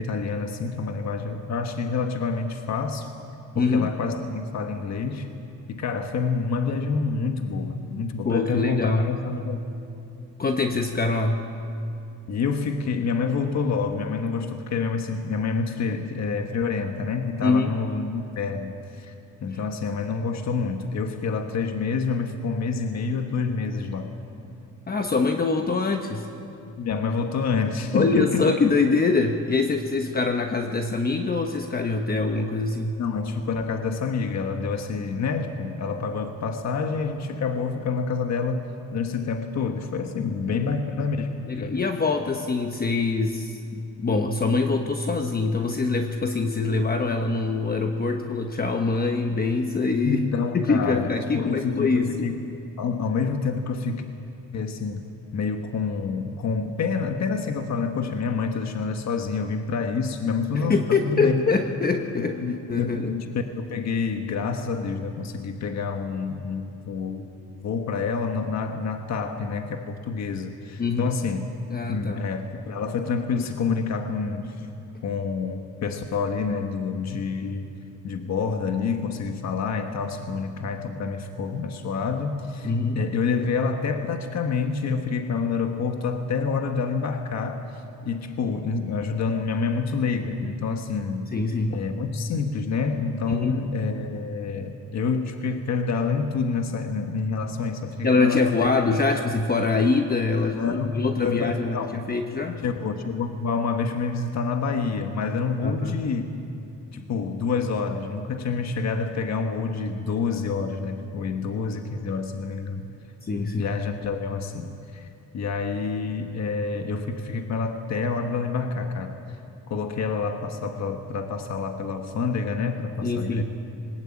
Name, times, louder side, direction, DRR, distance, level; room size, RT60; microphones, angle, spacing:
voice 1, 0.0-3.1 3.5-5.3 5.7-9.6 12.3-19.1 19.4-24.1 26.8-28.4 33.0-41.7 50.0-52.4 52.8-54.0 54.5-55.0 55.3-61.4 62.1-67.3 67.6-71.4 71.9-74.7 75.0-77.7 78.0-91.3 91.7-98.7 100.5-100.9 101.2-102.0 102.6-106.3 106.9-112.9 113.4-115.1 115.3-119.4 119.7-123.4, left 5 dB, 55° left, 5 dB, 1.4 m, -28 dB
voice 2, 3.5-3.9 8.2-9.1 10.4-11.4 17.4-17.7 19.5-19.6 24.9-26.3 27.9-33.0 40.3-40.7 41.5-50.2 50.5-52.3 60.5-62.4 62.7-63.2 70.8-71.1 71.7-72.3 82.6-83.0 91.3-91.8 93.3-93.5 98.0-102.6 105.6-106.0 113.2-113.8 123.0-123.4, left 3 dB, 30° left, 4 dB, 1.1 m, -24 dB
22.0 x 20.0 x 8.8 m, 2.6 s
cardioid pair, 140°, 33 cm